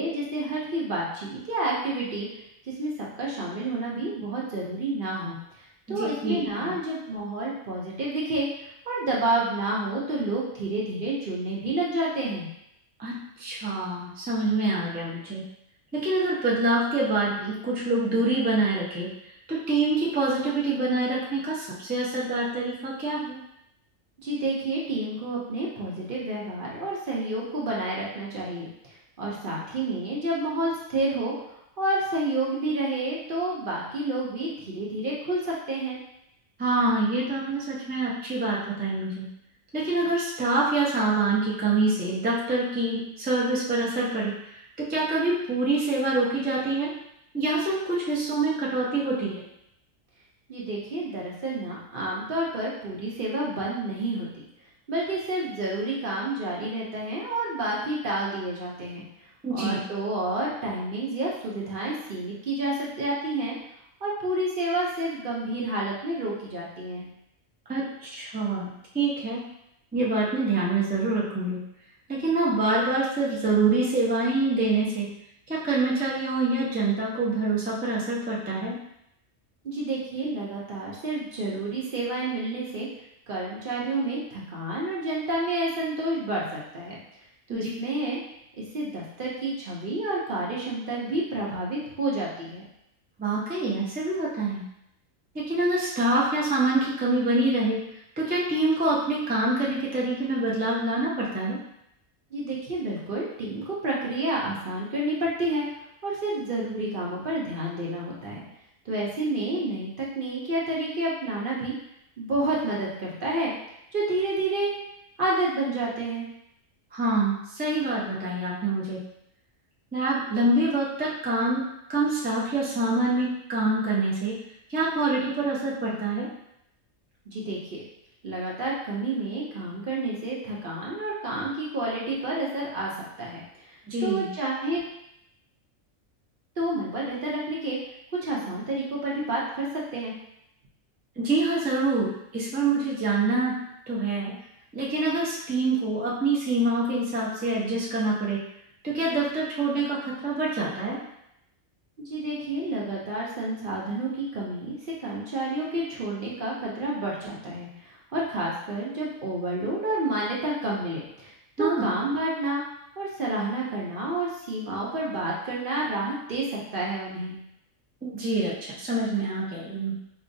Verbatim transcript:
जैसे हल्की बातचीत या एक्टिविटी जिसमें सबका शामिल होना भी बहुत ज़रूरी ना हो। तो जी, इसमें ठीक है। ना जब माहौल पॉजिटिव दिखे और दबाव ना हो तो लोग धीरे धीरे जुड़ने भी लग जाते हैं। अच्छा, समझ में आ गया मुझे। लेकिन अगर बदलाव के बाद भी कुछ लोग दूरी बनाए रखें, तो टीम की पॉजिटिविटी बनाए रखने का सबसे असरदार तरीका क्या है? जी देखिए, टीम को अपने पॉजिटिव व्यवहार और सहयोग को बनाए रखना चाहिए। और साथ ही में जब माहौल स्थिर हो और सहयोग भी रहे तो बाकी लोग भी धीरे धीरे खुल सकते हैं। हाँ, ये तो आपने सच में अच्छी बात बताई मुझे। लेकिन अगर स्टाफ या सामान की कमी से दफ्तर की सर्विस पर असर पड़े, तो क्या कभी पूरी सेवा रोकी जाती है या सिर्फ कुछ हिस्सों में कटौती होती है? जी देखिए, दरअसल ना आमतौर पर पूरी सेवा बंद नहीं होती, बल्कि सिर्फ ज़रूरी काम जारी रहता है और बाकी टाल दिए जाते हैं। और जी। तो और टाइमिंग्स या सुविधाएं सीमित की जा सक जाती हैं और पूरी सेवा सिर्फ गंभीर हालत में रोकी जाती है। अच्छा, ठीक है। ये बात मैं ध्यान में ज़रूर रखूँगी। लेकिन ना बार-बार सिर्फ ज़रूरी सेवाएँ ही देने से क्या कर्मचारियों या जनता को भरोसा पर असर पड़ता है? जी देखिए, लगातार सिर्फ जरूरी सेवाएं मिलने से कर्मचारियों में थकान और जनता में असंतोष बढ़ सकता है। तो जी। इसमें इससे दफ्तर की छवि और कार्य क्षमता भी प्रभावित हो जाती है। वाक़ई ऐसे भी होता है। लेकिन अगर स्टाफ या सामान की कमी बनी रहे, तो क्या टीम को अपने काम करने के तरीके में बदलाव लाना पड़ता है? जी देखिए, बिल्कुल टीम को प्रक्रिया आसान करनी पड़ती है और सिर्फ ज़रूरी कामों पर ध्यान देना होता है। तो ऐसे में नई तकनीक या तरीके अपनाना भी बहुत मदद करता है, जो धीरे धीरे आदत बन जाते हैं। हाँ, सही बात बताई आपने मुझे। लैब लंबे वक़्त तक काम कम स्टाफ या सामान में काम करने से क्या क्वालिटी पर असर पड़ता है? जी देखिए, लगातार कमी में काम करने से थकान और काम की क्वालिटी पर असर आ सकता है। जी। तो चाहे तो मनोबल बेहतर रखने के कुछ आसान तरीकों पर भी बात कर सकते हैं। जी हाँ, ज़रूर। इस पर मुझे जानना तो है। लेकिन अगर इस टीम को अपनी सीमाओं के हिसाब से एडजस्ट करना पड़े, तो क्या दफ़्तर छोड़ने का खतरा बढ़ जाता है? जी देखिए, लगातार संसाधनों की कमी से कर्मचारियों के छोड़ने का खतरा बढ़ जाता है। और खासकर जब ओवरलोड और मान्यता कम मिले तो हाँ। काम बांटना और सराहना करना और सीमाओं पर बात करना राहत दे सकता है उन्हें। जी, अच्छा, समझ में आ गया ये।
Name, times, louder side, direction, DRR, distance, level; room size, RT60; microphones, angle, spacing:
voice 1, 0.0-2.3 2.7-12.5 24.2-31.3 31.8-36.0 50.5-54.5 54.9-59.0 59.5-63.6 64.0-67.1 79.6-82.9 83.3-87.0 87.5-88.2 88.6-92.6 102.3-105.6 106.0-108.4 108.8-111.7 112.2-113.5 113.9-114.7 115.2-116.3 127.3-127.8 128.2-134.8 136.6-140.1 152.0-162.6 163.0-167.4, right 2 dB, 50° right, -4 dB, 0.7 m, -29 dB
voice 2, 5.9-6.7 13.0-15.5 15.9-19.1 19.5-23.4 36.6-39.3 39.7-46.9 47.3-49.5 59.4-59.8 67.7-69.4 69.9-71.6 72.1-75.1 75.5-78.8 87.5-87.7 93.2-94.6 95.3-97.8 98.2-101.6 116.9-119.0 119.9-121.6 121.9-124.4 124.7-126.3 133.9-134.3 141.2-143.6 143.9-144.3 144.7-148.4 148.8-151.0 161.6-161.9 168.0-169.9, right 2 dB, 15° right, -5 dB, 0.3 m, -26 dB
4.7 x 2.3 x 2.6 m, 0.78 s
omnidirectional pair, 1.4 m